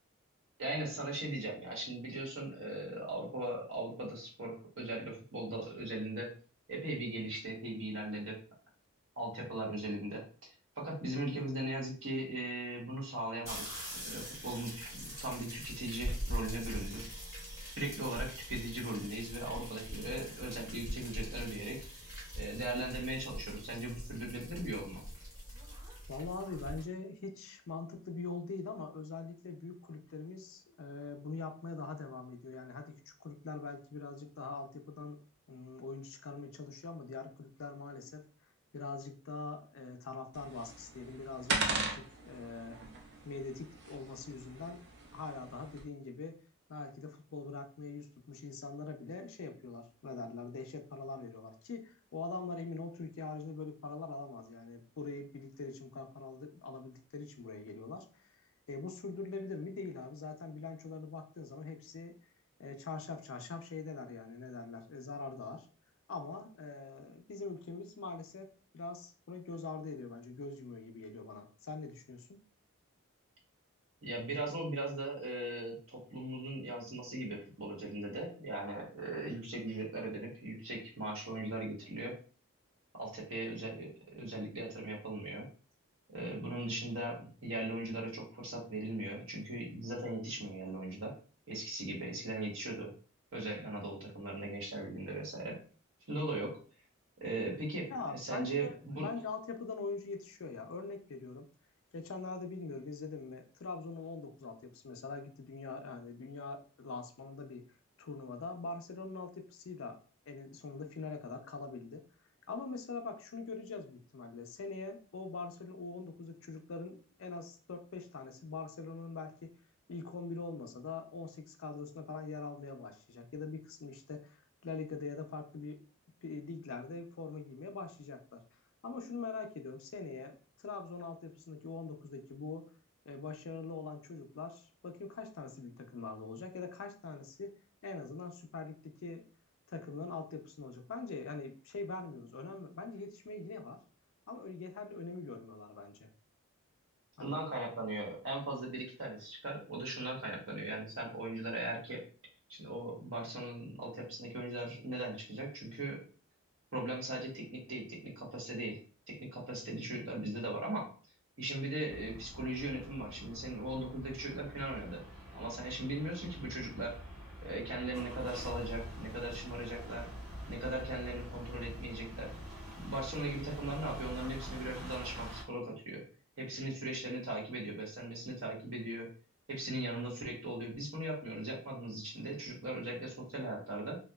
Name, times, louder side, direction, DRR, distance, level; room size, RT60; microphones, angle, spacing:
voice 1, 0.6-6.3 6.7-8.4 9.2-10.2 10.8-17.0 17.7-21.8 22.4-25.0 74.0-82.2 83.0-85.5 86.1-91.1 91.5-92.9 93.3-95.6 96.1-96.7 97.2-99.1 147.2-152.0 152.5-156.0 156.7-158.8 159.1-160.9 161.4-165.0 165.3-167.0 167.4-170.1 170.5-172.3 172.7-176.0 176.4-179.1 179.5-184.0, right 1 dB, 70° right, -3 dB, 1.1 m, -39 dB
sound 1, 13.4-26.8, equal, 15° right, 0.7 m, -43 dB
voice 2, 26.1-35.2 35.5-38.2 38.7-42.8 43.2-44.8 45.1-46.4 46.7-58.1 58.7-62.2 62.6-65.7 66.1-72.3 97.9-101.5 101.9-107.6 108.0-110.0 110.3-112.0 112.5-119.6 119.9-124.4 124.6-125.8 126.2-128.4 128.8-130.4 130.6-132.7 133.1-137.6 137.8-139.3 139.7-143.8 144.3-146.1 147.2-147.4, left 4 dB, 70° left, 6 dB, 0.4 m, -43 dB
sound 2, 40.3-45.8, right 3 dB, 50° right, 0.4 m, -39 dB
sound 3, 161.9-175.4, equal, 30° right, 1.2 m, -46 dB
2.8 x 2.1 x 2.2 m, 0.39 s
head